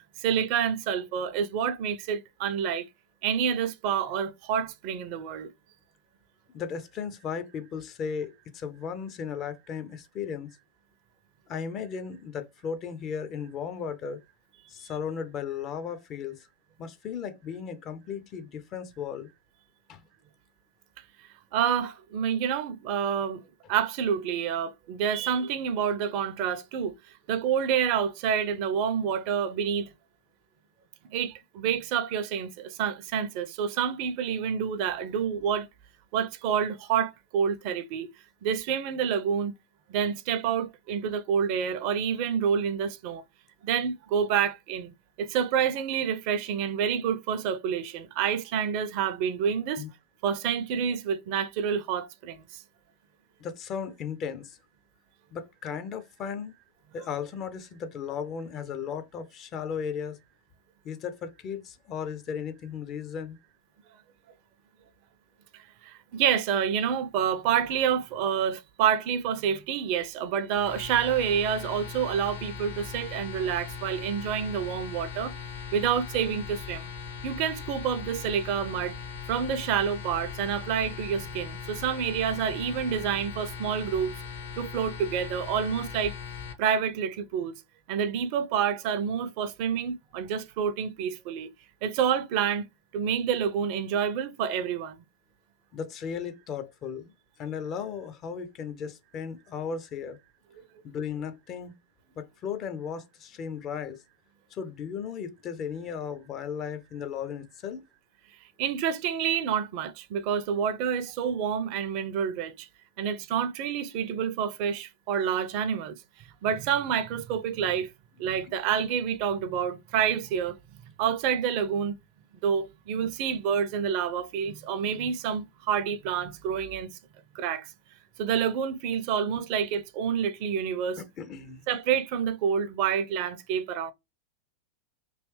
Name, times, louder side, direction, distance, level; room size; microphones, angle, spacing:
voice 1, 0.2-2.9 3.2-5.5 21.5-23.4 23.7-26.9 27.3-29.9 31.1-35.7 36.1-38.1 38.4-39.5 39.9-43.2 43.6-44.9 45.2-49.9 50.2-52.6 65.5-75.3 75.7-76.9 77.2-79.0 79.3-84.1 84.6-86.2 86.6-87.6 87.9-91.5 91.8-92.7 92.9-95.0 108.6-112.7 113.0-116.0 116.4-117.9 118.2-122.0 122.4-127.0 127.3-127.7 128.2-131.0 131.7-133.9, right 8 dB, 45° right, 0.5 m, -28 dB
voice 2, 6.5-10.5 11.5-14.2 14.7-16.5 16.8-19.3 19.9-20.0 49.8-49.9 53.4-54.6 55.3-56.5 56.9-60.2 60.8-63.4 95.7-97.1 97.4-100.2 100.8-101.7 102.2-104.0 104.5-107.9 131.0-131.6, left 7 dB, 30° left, 0.5 m, -36 dB
sound 1, 70.5-86.5, left 7 dB, 65° left, 0.9 m, -39 dB
3.1 x 2.8 x 3.1 m
figure-of-eight pair, 90°, 0 cm